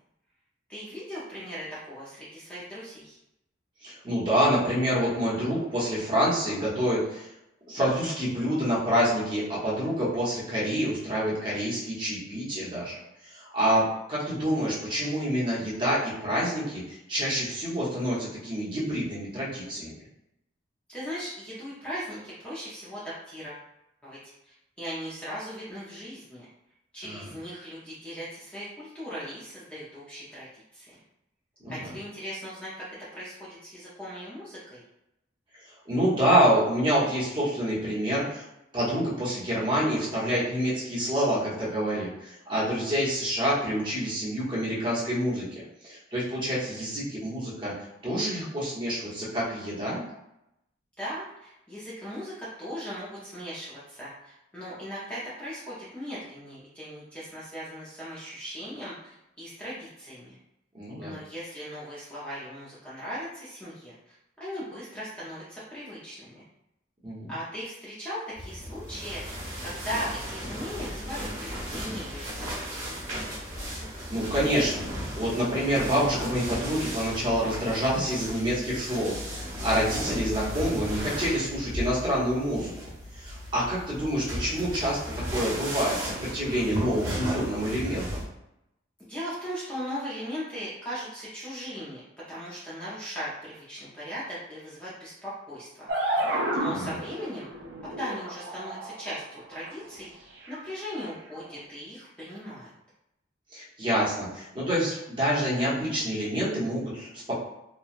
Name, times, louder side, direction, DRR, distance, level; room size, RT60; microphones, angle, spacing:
voice 1, 0.7-3.2 20.9-23.6 24.0-24.2 24.4-26.5 26.9-31.0 31.7-32.9 33.1-34.8 51.0-60.4 61.0-66.4 67.3-73.4 89.0-92.0 92.3-95.9 96.5-97.5 97.8-100.1 100.5-102.7, equal, 5° left, -10 dB, 0.6 m, -38 dB
voice 2, 3.8-7.3 7.7-13.0 13.2-20.0 27.0-27.2 31.6-31.9 35.9-38.4 38.7-47.7 48.0-50.0 60.7-61.2 67.0-67.3 74.1-82.9 83.2-85.0 85.3-88.2 96.7-96.9 103.5-107.3, equal, 25° right, -7 dB, 0.9 m, -27 dB
sound 1, 68.4-88.3, equal, 45° right, 1.2 m, -35 dB
sound 2, 95.9-99.7 100.4-100.6 101.4-101.6, right 1 dB, 60° right, 0.5 m, -31 dB
3.0 x 2.2 x 2.4 m, 0.86 s
head